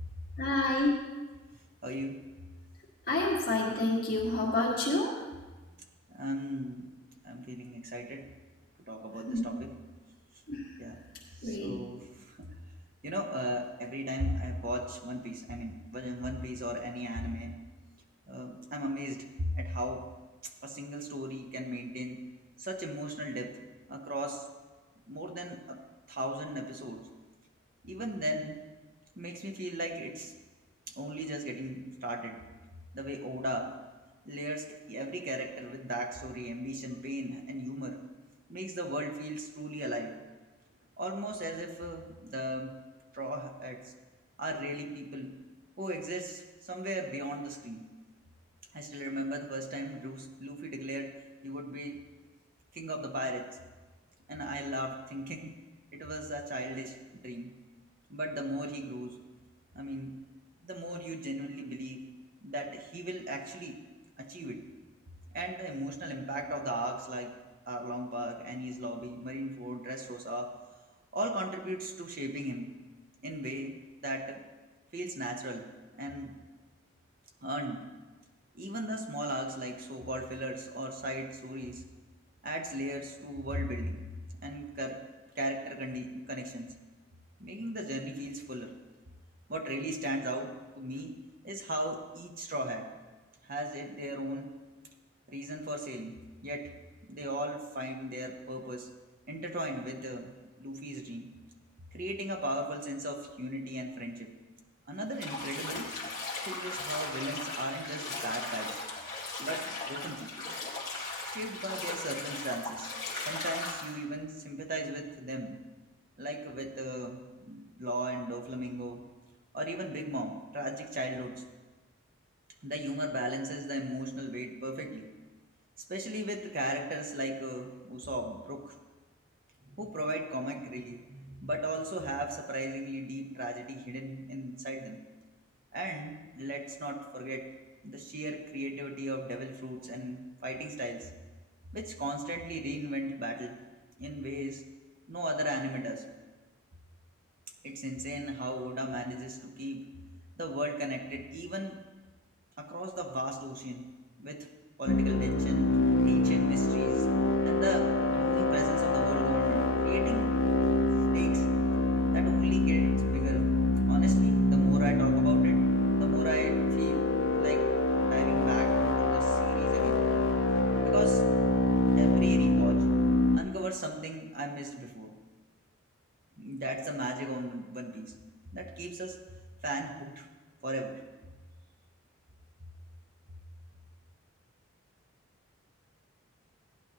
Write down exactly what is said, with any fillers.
Hi, How are you? I am fine, thank you. How about you? Um, I'm feeling excited to talk about this topic. Yeah. Great. So, you know, uh, every time I watch One Piece, I mean, One One Piece or any anime, uh, I'm amazed at how a single story can maintain such emotional depth across more than a thousand episodes. Even then, makes me feel like it's only just getting started. The way Oda layers every character with backstory, ambition, pain, and humor makes the world feels truly alive. Almost as if uh, the Straw Hats are really people who exist somewhere beyond the screen. I still remember the first time Bruce Luffy declared he would be king of the pirates, and I laughed thinking it was a childish dream. But the more he grows, I mean, the more you genuinely believe that he will actually achieve it. And the emotional impact of the arcs like Arlong Park, Annie's Lobby, Marineford, Dressrosa all contributes to shaping him in way that feels natural and earned. Even the small arcs like so-called fillers or side stories adds layers to world building and char- character condi- connections, making the journey feels fuller. What really stands out to me is how each straw hat has it their own reason for sailing, yet they all find their purpose intertwined with the Luffy's dream, creating a powerful sense of unity and friendship. Another incredible thing is how villains aren't just bad guys, but broken people, shaped by their circumstances. Sometimes you even sympathize with them, like with uh, Law and Doflamingo, or even Big Mom, tragic childhoods. The humor balances the emotional weight perfectly, especially with characters like uh, Usopp, Brook, who provide comic relief but also have surprisingly deep tragedy hidden inside them. And let's not forget the sheer creativity of devil fruits and fighting styles, which constantly reinvent battle in ways no other anime does. It's insane how Oda manages to keep the world connected even across the vast ocean with political tension, ancient mysteries, and the moving presence of the world government, creating stakes that only gets bigger. Honestly, the more I talk about it, the more I feel like diving back into the series again. Because every rewatch uncovers something I missed before. That's the magic on One Piece that keeps us fan hooked forever.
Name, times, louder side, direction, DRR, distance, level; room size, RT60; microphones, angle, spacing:
voice 1, 0.4-0.9 3.1-5.1 9.3-9.4 10.5-10.6 11.4-11.8, left 2 dB, 45° left, -4 dB, 2.1 m, -29 dB
voice 2, 1.8-2.3 6.1-6.9 7.2-8.3 8.9-9.8 10.8-11.0 11.4-12.5 13.0-17.6 18.3-20.1 20.4-22.2 22.6-23.6 23.9-24.5 25.1-25.8 26.1-27.1 27.8-28.6 29.2-30.3 30.9-32.4 32.9-33.7 34.2-38.0 38.5-40.2 41.0-42.8 43.1-43.9 44.4-45.4 45.8-47.8 48.7-51.2 51.4-52.0 52.7-53.6 54.3-55.6 55.9-57.6 58.1-59.2 59.7-60.2 60.6-62.1 62.4-63.8 64.2-64.7 65.3-67.4 67.7-70.5 71.1-72.7 73.2-74.4 74.9-75.7 76.0-76.4 77.4-77.9 78.5-81.9 82.4-84.1 84.4-85.0 85.3-86.7 87.4-88.7 89.5-91.2 91.4-92.9 93.4-94.5 95.3-96.2 96.4-96.7 97.0-98.9 99.3-100.3 100.6-101.3 101.9-104.3 104.9-106.0 106.4-108.8 109.4-110.5 111.3-115.6 116.2-119.1 119.5-121.4 122.6-125.1 125.8-128.7 129.6-135.0 135.7-137.5 137.8-141.1 141.7-143.6 144.0-144.6 145.1-146.0 147.6-149.9 150.4-151.8 152.6-153.9 154.2-154.5 154.8-155.8 156.0-157.1 157.4-160.3 161.1-161.5 162.1-163.5 163.9-165.7 166.0-170.1 170.8-171.2 172.0-172.9 173.3-175.1 176.4-178.1 178.5-179.2 179.6-180.3 180.6-181.0 183.3-183.4, right 1 dB, 40° right, 4 dB, 1.0 m, -37 dB
Bathtub (filling or washing), 105.1-113.9, left 2 dB, 20° left, 1.7 m, -38 dB
sound 1, 154.9-173.4, left 2 dB, 70° left, 0.7 m, -26 dB
15.5 x 10.5 x 3.0 m, 1.2 s
head